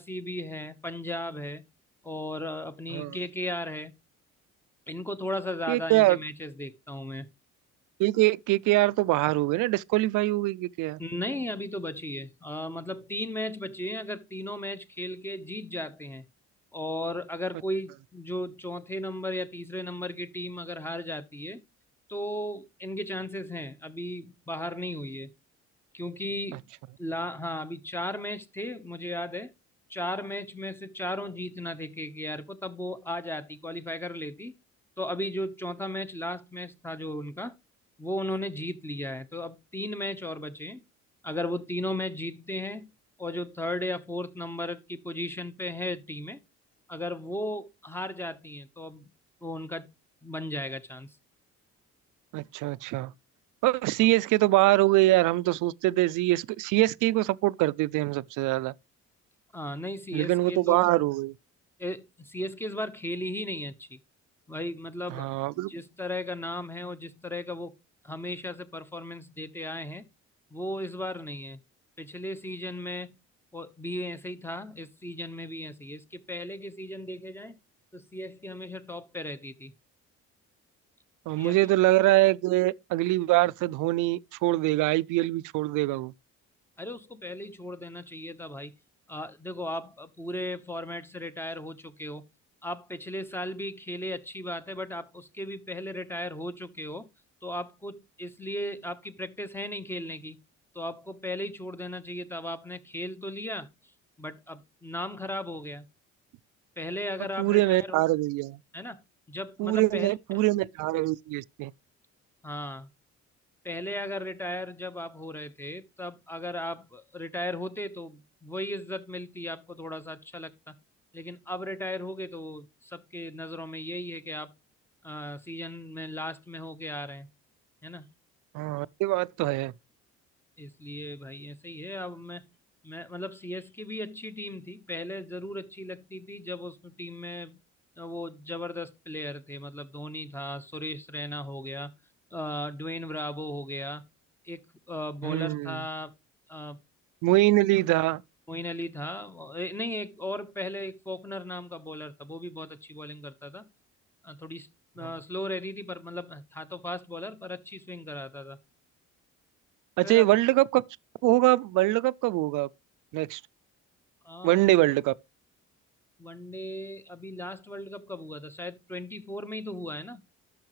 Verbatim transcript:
RCB है, पंजाब है और अपनी हाँ केकेआर है। इनको थोड़ा सा ज्यादा इनके केकेआर मैचेस देखता हूँ मैं। के केकेआर तो बाहर हो गई ना, डिस्क्वालीफाई हो गई केकेआर। नहीं, अभी तो बची है। अ, मतलब तीन मैच बचे हैं, अगर तीनों मैच खेल के जीत जाते हैं और अगर कोई अच्छा जो चौथे नंबर या तीसरे नंबर की टीम अगर हार जाती है तो इनके चांसेस हैं, अभी बाहर नहीं हुई है। क्योंकि अच्छा ला हाँ, अभी चार मैच थे मुझे याद है। चार मैच में से चारों जीतना थे केकेआर को, तब वो आ जाती, क्वालिफाई कर लेती। तो अभी जो चौथा मैच, लास्ट मैच था जो उनका, वो उन्होंने जीत लिया है। तो अब तीन मैच और बचे हैं। अगर वो तीनों मैच जीतते हैं और जो थर्ड या फोर्थ नंबर की पोजीशन पे है टीमें, अगर वो हार जाती हैं तो अब वो उनका बन जाएगा चांस। अच्छा अच्छा। और सीएसके तो बाहर हो गए यार, हम तो सोचते थे सीएसके सीएसके को सपोर्ट करते थे हम सबसे ज्यादा। हाँ नहीं, सी एस लेकिन वो के तो तो बाहर हो गई। सी एस के इस बार खेली ही नहीं अच्छी भाई। मतलब हाँ बिल्कुल। जिस तरह का नाम है और जिस तरह का वो हमेशा से परफॉर्मेंस देते आए हैं, वो इस बार नहीं है। पिछले सीजन में वो भी ऐसे ही था, इस सीजन में भी ऐसे ही है। इसके पहले के सीजन देखे जाएं तो सी एस के हमेशा टॉप पे रहती थी। और सी एस मुझे तो लग रहा है कि अगली बार से धोनी छोड़ देगा, आईपीएल भी छोड़ देगा वो। अरे उसको पहले ही छोड़ देना चाहिए था भाई। आ, देखो, आप पूरे फॉर्मेट से रिटायर हो चुके हो। आप पिछले साल भी खेले, अच्छी बात है, बट आप उसके भी पहले रिटायर हो चुके हो। तो आपको इसलिए आपकी प्रैक्टिस है नहीं खेलने की, तो आपको पहले ही छोड़ देना चाहिए था। अब आपने खेल तो लिया, बट अब नाम खराब हो गया। पहले अगर आप पूरे में रिटायर हो, हार गई है, है ना, जब पूरे मतलब पहले में पूरे में हार गई है इससे। हाँ, पहले अगर रिटायर जब आप हो रहे थे, तब अगर आप रिटायर होते तो वही इज्जत मिलती, आपको थोड़ा सा अच्छा लगता। लेकिन अब रिटायर हो गए तो सबके नज़रों में यही है कि आप सीजन में लास्ट में होके आ रहे हैं, है ना। हाँ ये बात तो है। इसलिए भाई ऐसे ही है। अब मैं मैं मतलब सी एस की भी अच्छी टीम थी पहले, ज़रूर अच्छी लगती थी जब उस टीम में वो ज़बरदस्त प्लेयर थे। मतलब धोनी था, सुरेश रैना हो गया, ड्वेन ब्रावो हो गया, एक बॉलर था हम्म मोइन अली था। मोइन अली था, ए, नहीं, एक और पहले एक फॉकनर नाम का बॉलर था, वो भी बहुत अच्छी बॉलिंग करता था। अ, थोड़ी स्लो रहती थी, पर मतलब था तो फास्ट बॉलर, पर अच्छी स्विंग कराता था। अच्छा, फिर ये अब वर्ल्ड कप कब होगा? वर्ल्ड कप कब होगा next? One day world cup. One day अभी लास्ट वर्ल्ड कप कब हुआ था? शायद ट्वेंटी फोर में ही तो हुआ है ना।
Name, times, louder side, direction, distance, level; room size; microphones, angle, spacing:
voice 1, 0.0-1.7 2.0-3.9 4.9-7.3 11.0-16.3 16.7-21.6 22.1-25.3 25.9-26.6 27.0-29.5 29.9-34.5 35.0-37.5 38.0-40.8 41.2-42.9 43.2-46.4 46.9-49.1 49.4-49.9 50.2-51.1 59.5-61.0 61.8-64.0 64.5-65.3 65.7-67.7 68.0-70.1 70.5-71.6 72.0-73.2 73.5-77.6 77.9-79.7 81.4-81.5 86.8-88.7 89.1-92.2 92.6-97.1 97.4-100.4 100.7-103.7 104.2-105.8 106.8-108.0 108.7-109.0 109.3-110.4 112.4-112.9 113.6-120.7 121.1-124.5 125.0-127.3 127.8-128.1 130.6-132.5 132.8-137.6 138.0-141.9 142.3-144.0 144.4-146.1 146.5-146.8 148.5-153.7 154.2-154.7 154.9-158.6 160.0-160.3 164.2-164.8 166.2-170.2, left 1 dB, 10° left, 1.1 m, -36 dB
voice 2, 5.7-6.2 8.0-11.0 52.3-53.1 53.6-58.7 60.1-61.3 65.1-65.7 81.3-86.1 107.4-108.6 109.6-111.7 128.5-129.7 145.2-145.8 147.2-148.2 160.0-160.8 161.2-162.7 163.1-163.4 164.4-165.1, right 18 dB, 85° right, 0.5 m, -24 dB
11.5 x 6.8 x 3.1 m
cardioid pair, 90°, 30 cm